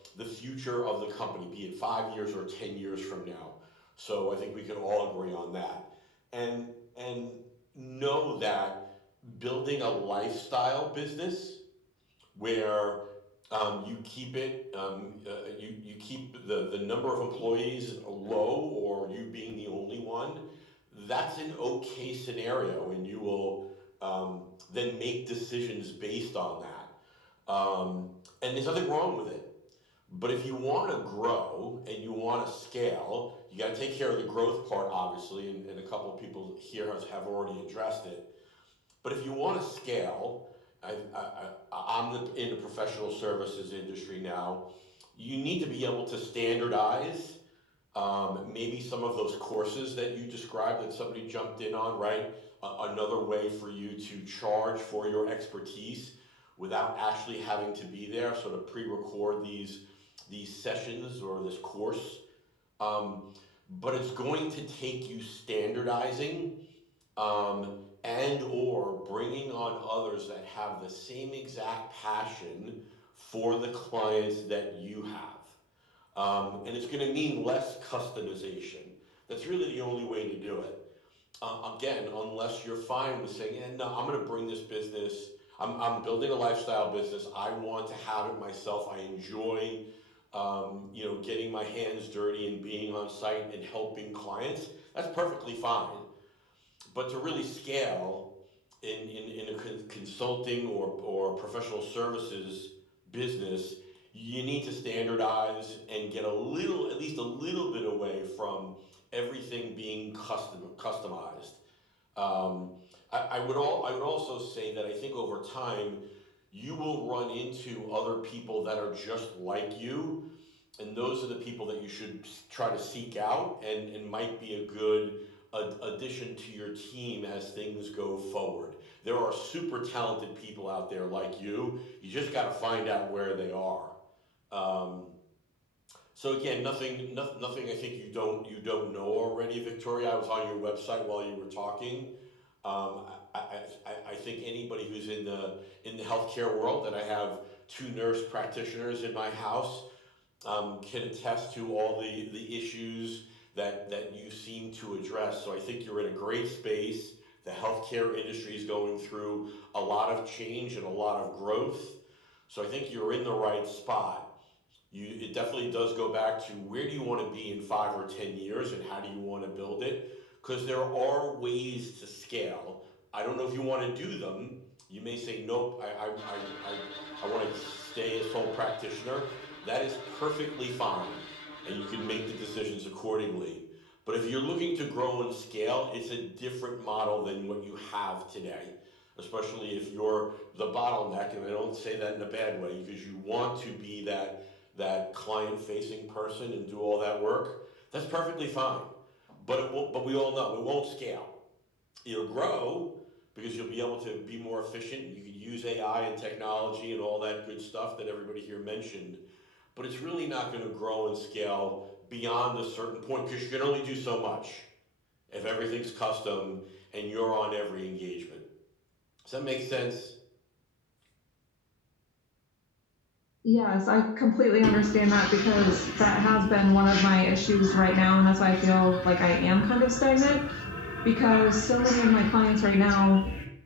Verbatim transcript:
the future of the company, be it five years or ten years from now. So I think we can all agree on that. And, and know that building a lifestyle business where um, you keep it, um, uh, you, you keep the, the number of employees low or you being the only one, that's an okay scenario, and you will um, then make decisions based on that. Um, and there's nothing wrong with it. But if you want to grow and you want to scale, you got to take care of the growth part, obviously, and, and a couple of people here have already addressed it. But if you want to scale, I, I, I'm in the professional services industry now, you need to be able to standardize um, maybe some of those courses that you described that somebody jumped in on, right? Uh, another way for you to charge for your expertise without actually having to be there, sort of pre-record these these sessions or this course. Um, but it's going to take you standardizing um, and or bringing on others that have the same exact passion for the clients that you have. Um, and it's going to mean less customization. That's really the only way to do it. Uh, again, unless you're fine with saying, yeah, no, I'm going to bring this business, I'm, I'm building a lifestyle business, I want to have it myself, I enjoy um, you know, getting my hands dirty and being on site and helping clients, that's perfectly fine. But to really scale in, in, in a consulting or, or professional services business, you need to standardize and get a little, at least a little bit away from everything being custom, customized. Um, I, I, would all, I would also say that I think over time, you will run into other people that are just like you, and those are the people that you should try to seek out and, and might be a good a, addition to your team as things go forward. There are super talented people out there like you. You just got to find out where they are. Um, so again, nothing, no, nothing I think you don't you don't know already, Victoria. I was on your website while you were talking. Um, I, I, I think anybody who's in the in the healthcare world, and I have two nurse practitioners in my house, um, can attest to all the, the issues that, that you seem to address. So I think you're in a great space. The healthcare industry is going through a lot of change and a lot of growth. So I think you're in the right spot. You, it definitely does go back to where do you want to be in five or ten years and how do you want to build it? Because there are ways to scale. I don't know if you want to do them. You may say, nope, I, I, I, I, I want to stay a sole practitioner. That is perfectly fine, and you can make the decisions accordingly. But if you're looking to grow and scale, it's a different model than what you have today, especially if you're the bottleneck, and I don't say that in a bad way, because you want to be that, that client-facing person and do all that work. That's perfectly fine. But it won't, but we all know it won't scale. It'll grow because you'll be able to be more efficient. You can use A I and technology and all that good stuff that everybody here mentioned. But it's really not going to grow and scale beyond a certain point because you can only do so much if everything's custom and you're on every engagement. Does that make sense? Yes, I completely understand that because that has been one of my issues right now, and that's why I feel like I am kind of stagnant because so many of my clients right now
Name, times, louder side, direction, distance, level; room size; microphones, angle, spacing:
voice 1, 0.1-3.5 4.0-5.8 6.3-7.4 7.7-8.8 9.2-11.6 12.4-13.0 13.5-23.6 24.0-26.9 27.5-28.1 28.4-29.4 30.1-38.2 39.0-40.4 40.8-44.6 45.2-47.4 47.9-52.3 52.6-56.1 56.6-59.8 60.3-62.2 62.8-63.2 63.7-66.5 67.2-72.8 73.2-75.4 76.2-78.9 79.3-80.8 81.4-85.3 85.6-89.9 90.3-94.7 94.9-96.0 96.9-98.2 98.8-102.7 103.1-103.7 104.1-108.7 109.1-111.5 112.2-116.1 116.5-120.2 120.8-125.2 125.5-133.9 134.5-135.1 136.2-142.1 142.6-147.4 147.7-150.0 150.4-157.1 157.4-161.9 162.5-164.2 164.9-170.0 170.4-172.8 173.1-174.6 174.9-176.8 177.2-181.2 181.6-183.6 184.1-188.7 189.2-197.5 197.9-198.9 199.4-201.3 202.0-202.9 203.4-209.2 209.8-211.8 212.1-214.6 215.3-218.4 219.2-220.1, equal, ahead, 0.6 m, -34 dB
sound 1, 176.2-182.6, left 1 dB, 25° left, 1.0 m, -45 dB
voice 2, 223.4-225.7 226.0-230.4 231.1-233.2, left 5 dB, 50° left, 0.3 m, -23 dB
voice 3, 224.6-233.4, left 1 dB, 65° left, 0.9 m, -34 dB
3.7 x 2.5 x 2.9 m
head